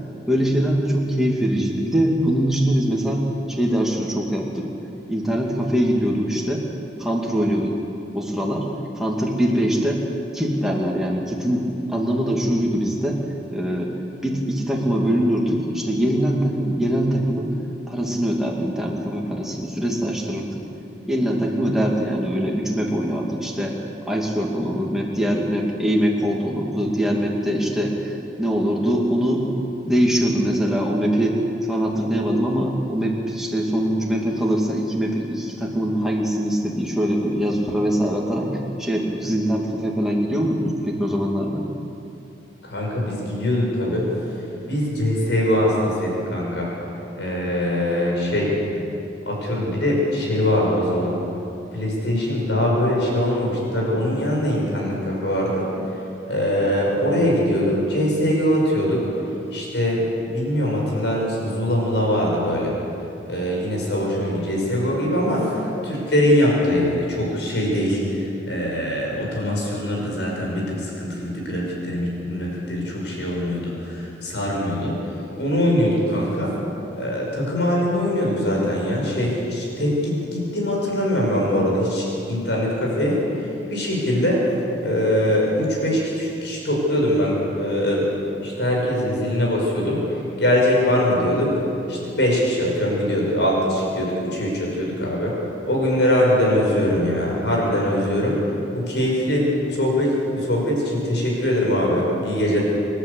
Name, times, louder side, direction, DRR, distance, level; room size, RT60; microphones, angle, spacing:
voice 1, 0.3-4.7 5.1-6.6 7.0-7.7 8.1-8.7 9.0-10.0 10.3-13.2 13.5-13.9 14.2-17.5 17.9-20.5 21.1-23.8 24.1-29.4 29.9-38.5 38.8-41.7, equal, ahead, -2 dB, 2.5 m, -22 dB
voice 2, 42.6-44.1 44.7-46.7 47.2-48.7 49.3-51.2 51.7-55.7 56.3-59.1 59.5-62.7 63.3-75.0 75.4-76.5 77.0-84.4 84.8-88.1 88.4-91.5 91.9-95.4 95.7-98.4 98.7-102.6, left 1 dB, 70° left, -2 dB, 5.9 m, -22 dB
26.5 x 11.5 x 8.4 m, 2.8 s
head